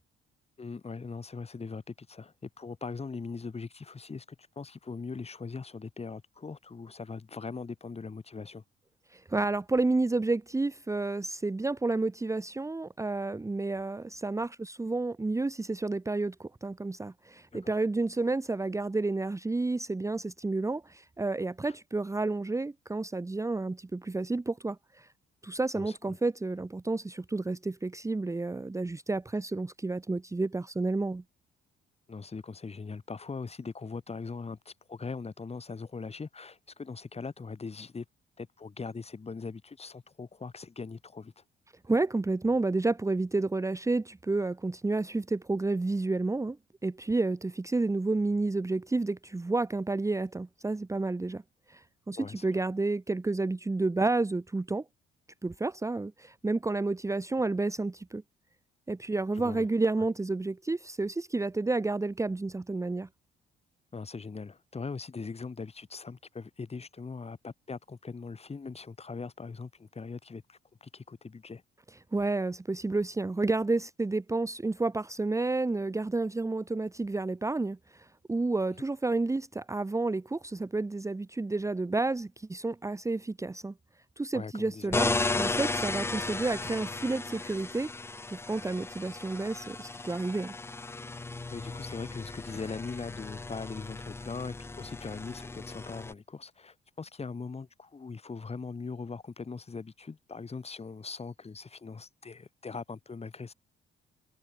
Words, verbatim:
Mmh, ouais, non, c'est vrai, c'est des vraies pépites ça. Et pour, par exemple, les mini-objectifs aussi, est-ce que tu penses qu'il vaut mieux les choisir sur des périodes courtes ou ça va vraiment dépendre de la motivation? Ouais, alors pour les mini-objectifs, heu, c'est bien pour la motivation, heu, mais heu, ça marche souvent mieux si c'est sur des périodes courtes, hein, comme ça. Les D'accord. périodes d'une semaine, ça va garder l'énergie, c'est bien, c'est stimulant, heu et après tu peux rallonger quand ça devient un petit peu plus facile pour toi. Tout ça, ça Ouais, montre c'est qu'en bien. fait, heu, l'important, c'est surtout de rester flexible et heu, d'ajuster après selon ce qui va te motiver personnellement. Non, c'est des conseils géniaux. Parfois aussi, dès qu'on voit par exemple un petit progrès, on a tendance à se relâcher. Est-ce que dans ces cas-là, tu aurais des idées peut-être pour garder ces bonnes habitudes sans trop croire que c'est gagné trop vite? Ouais, complètement. Bah, déjà, pour éviter de relâcher, tu peux euh, continuer à suivre tes progrès visuellement, hein, et puis euh, te fixer des nouveaux mini-objectifs dès que tu vois qu'un palier est atteint. Ça, c'est pas mal déjà. Ensuite, Ouais, tu c'est peux bien. garder quelques habitudes de base euh, tout le temps. Tu peux le faire, ça, euh, même quand la motivation, elle baisse un petit peu. Et puis, à Je revoir vois, ouais. Ouais. régulièrement tes objectifs, c'est aussi ce qui va t'aider à garder le cap d'une certaine manière. Ah, c'est génial. Tu aurais aussi des exemples d'habitudes simples qui peuvent aider justement à pas perdre complètement le fil, même si on traverse par exemple une période qui va être plus compliquée côté budget? Ouais, heu, c'est possible aussi, hein. Regarder ses dépenses une fois par semaine, heu, garder un virement automatique vers l'épargne ou heu, Mhm. toujours faire une liste avant les courses, ça peut être des habitudes déjà de base qui sont assez efficaces, hein. Tous ces Ouais, petits comme on disait. gestes-là, en fait, ça va contribuer à créer un filet de sécurité pour quand ta motivation baisse, heu, ce qui peut arriver, hein. Et du coup, c'est vrai que ce que disait l'ami là, de pas aller le ventre plein et puis aussi de faire une liste, ça peut être sympa avant les courses. Tu penses qu'il y a un moment du coup où il faut vraiment mieux revoir complètement ses habitudes? Par exemple, si on sent que ses finances dé dérapent un peu malgré ça?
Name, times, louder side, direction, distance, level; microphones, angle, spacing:
voice 1, 0.6-4.2 4.5-8.6 17.5-17.7 21.7-21.8 25.7-26.2 32.1-38.0 38.4-41.4 52.2-52.6 59.3-59.7 63.9-71.6 84.3-85.0 91.5-103.5, left 4 dB, 30° left, 6.8 m, -41 dB
voice 2, 9.1-25.1 25.4-31.2 41.8-46.6 46.8-51.4 51.7-54.8 55.4-58.2 58.9-63.1 72.1-83.7 84.2-87.9 88.3-90.5, right 3 dB, 15° right, 1.1 m, -30 dB
sound 1, 84.9-96.1, left 3 dB, 10° left, 0.4 m, -35 dB
cardioid pair, 90°, 20 cm